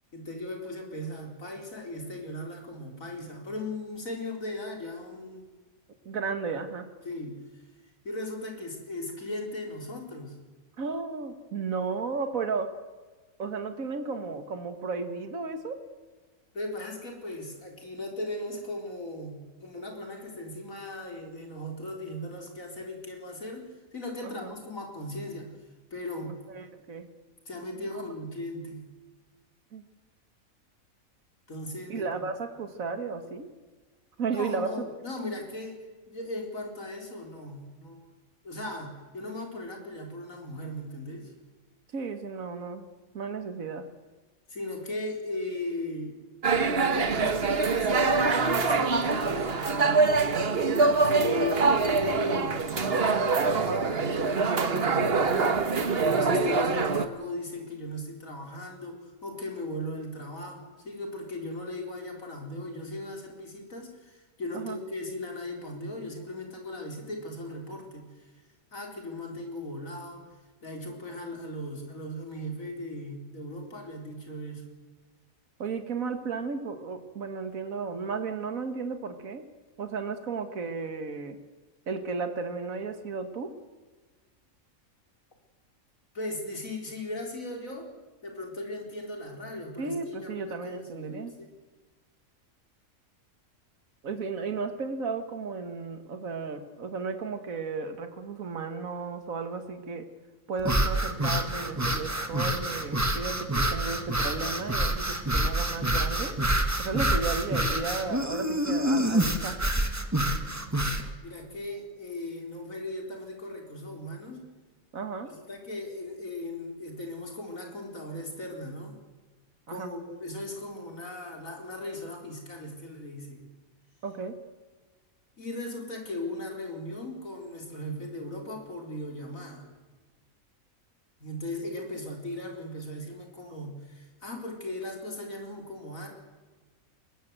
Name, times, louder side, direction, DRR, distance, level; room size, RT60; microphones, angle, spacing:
voice 1, 0.1-5.5 7.0-7.4 8.0-10.4 16.5-25.5 25.9-26.4 27.5-28.9 31.5-32.3 34.3-35.8 36.1-38.1 38.4-41.3 44.5-46.2 46.8-50.1 50.7-55.7 56.0-68.3 68.7-70.2 70.6-74.7 86.1-87.9 88.2-91.5 111.2-114.5 115.2-119.0 119.7-123.5 125.4-129.7 131.2-136.1, left 1 dB, 65° left, 2 dB, 4.6 m, -37 dB
voice 2, 6.1-6.9 10.8-12.7 13.4-15.8 24.2-24.6 26.3-27.1 27.9-28.0 29.7-29.8 31.9-33.5 34.2-34.7 41.9-42.9 43.1-43.9 64.5-64.8 75.6-79.4 79.8-81.4 81.9-83.5 89.8-91.3 94.0-100.1 100.5-106.4 106.8-109.6 114.9-115.3 119.7-119.9 124.0-124.4, right 4 dB, 70° right, 7 dB, 2.1 m, -34 dB
sound 1, 46.4-57.1, right 4 dB, 45° right, 1.5 m, -24 dB
sound 2, 100.6-111.1, right 1 dB, 10° right, 1.8 m, -27 dB
23.5 x 21.0 x 8.1 m, 1.3 s
omnidirectional pair, 1.5 m